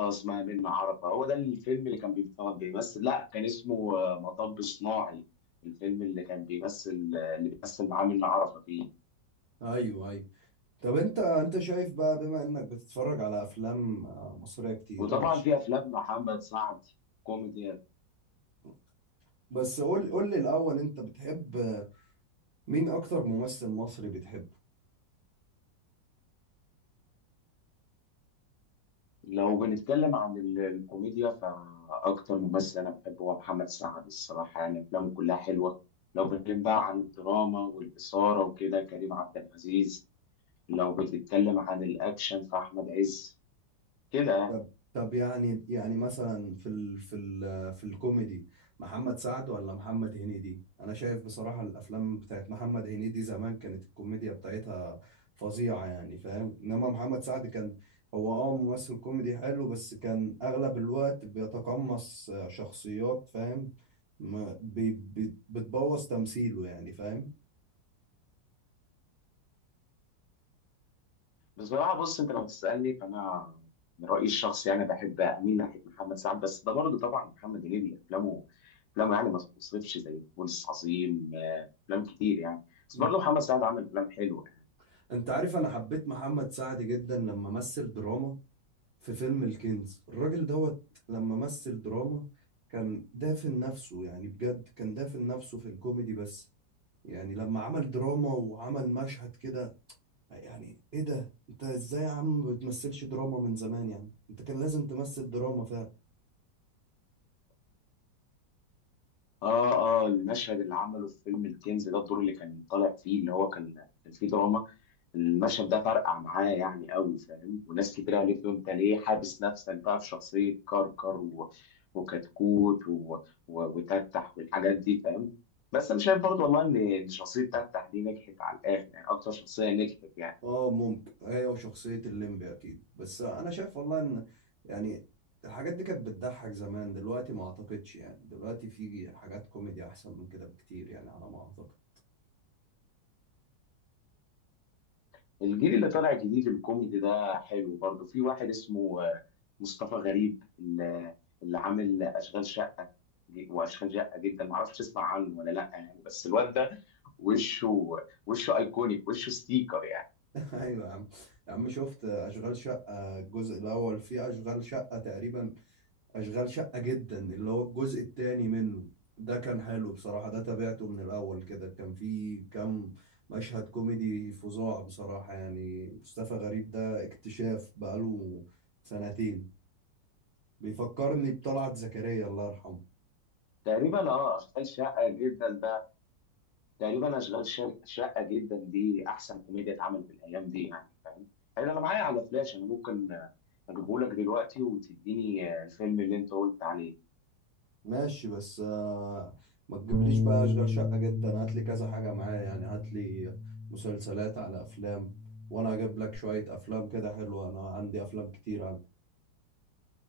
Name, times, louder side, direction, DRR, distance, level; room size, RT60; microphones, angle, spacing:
voice 1, 0.0-5.2 5.6-8.9 15.0-16.8 17.3-17.8 29.3-35.7 36.1-40.0 40.7-43.3 44.1-44.5 71.6-73.7 74.0-75.7 76.0-78.4 79.0-82.6 82.9-84.4 109.4-113.8 114.2-114.6 115.1-121.6 121.9-123.2 123.5-125.3 125.7-130.3 145.4-149.2 149.6-151.1 151.4-152.9 153.3-156.8 157.2-160.0 183.7-185.8 186.8-191.2 191.6-193.3 193.7-196.9, left 7 dB, 75° left, 5 dB, 1.2 m, -31 dB
voice 2, 9.6-10.2 10.8-15.2 19.5-21.9 22.7-24.4 44.5-44.6 44.9-57.7 58.1-63.7 64.2-67.3 82.9-83.1 85.1-88.4 89.0-90.8 91.1-92.2 92.7-96.4 97.0-99.7 100.3-101.3 101.6-104.1 104.5-105.9 130.4-134.2 134.7-135.0 135.4-141.5 160.3-165.5 166.1-168.9 169.2-172.9 173.3-178.4 178.8-179.4 180.6-182.8 197.8-199.3 199.7-203.3 203.7-205.1 205.5-208.8, right 3 dB, 60° right, -2 dB, 0.6 m, -34 dB
Bass guitar, 199.9-204.4 204.8-206.2, left 4 dB, 45° right, 1.0 m, -33 dB
3.3 x 2.0 x 2.4 m, 0.26 s
omnidirectional pair, 2.0 m